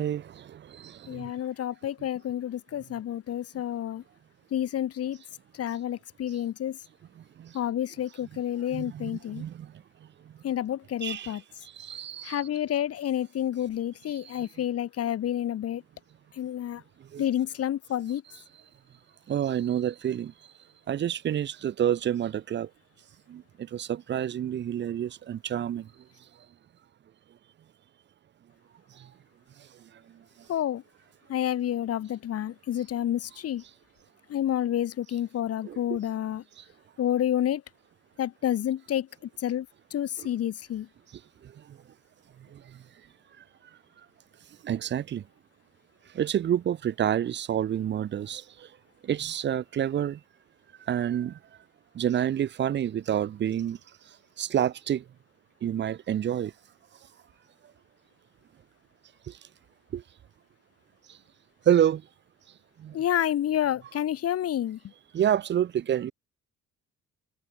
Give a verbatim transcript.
Hey, Yeah, another topic we are going to discuss about is uh, recent reads, travel experiences, hobbies like ukulele and painting, and about career paths. Have you read anything good lately? I feel like I have been in a bit in a reading slump for weeks. oh, I know that feeling. I just finished the Thursday Murder Club. It was surprisingly hilarious and charming. Oh, I have heard of that one. Is it a mystery? I'm always looking for a good uh, word unit that doesn't take itself too seriously. Exactly. It's a group of retirees solving murders. It's uh, clever and genuinely funny without being slapstick. You might enjoy it. Hello. Yeah, I'm here. Can you hear me? Yeah, absolutely. Can you?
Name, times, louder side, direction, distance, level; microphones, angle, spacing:
voice 1, 0.0-1.3 7.2-7.6 8.7-9.7 10.3-10.4 11.0-12.5 14.2-14.5 17.0-17.2 19.3-20.3 20.9-22.7 23.3-25.9 29.0-29.1 29.6-29.7 30.1-30.2 35.6-36.0 36.6-36.7 40.2-40.3 41.4-41.8 42.5-42.8 44.6-45.2 46.1-48.7 49.0-50.2 50.8-51.4 51.9-53.8 54.4-55.0 55.6-56.5 59.3-59.4 59.9-60.0 61.1-61.2 61.7-62.0 62.8-63.0 65.1-66.1, right 10 dB, 40° right, 0.4 m, -29 dB
voice 2, 1.1-4.0 4.5-5.2 5.6-6.8 7.5-9.4 10.4-11.4 12.2-15.8 16.4-16.8 17.2-18.2 30.5-30.8 31.3-33.6 34.3-36.4 37.0-37.6 38.2-39.1 39.4-39.7 39.9-40.9 62.9-64.8, left 11 dB, 50° left, 0.7 m, -29 dB
cardioid pair, 90°, 30 cm